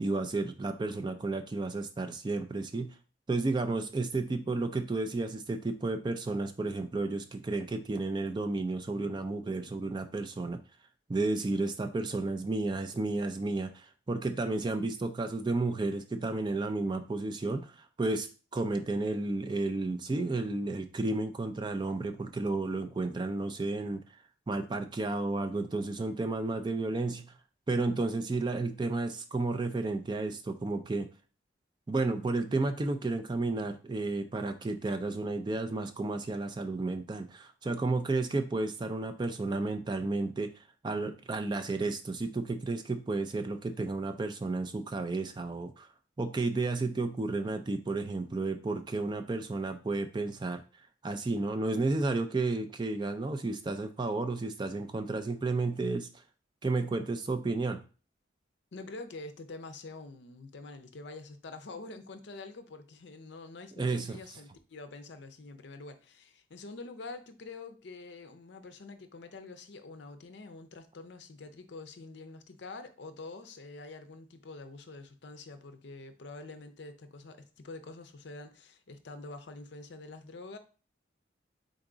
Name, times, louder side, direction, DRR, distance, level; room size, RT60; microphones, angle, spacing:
voice 1, 0.0-3.0 3.3-10.6 11.1-18.3 18.5-24.0 24.5-27.3 27.7-31.1 31.9-40.5 40.8-45.9 46.2-50.6 51.0-56.1 56.6-57.8 63.8-64.2, right 3 dB, 25° right, 7 dB, 0.3 m, -32 dB
voice 2, 58.7-80.6, left 3 dB, 60° left, 9 dB, 0.5 m, -46 dB
3.9 x 3.5 x 3.8 m, 0.35 s
head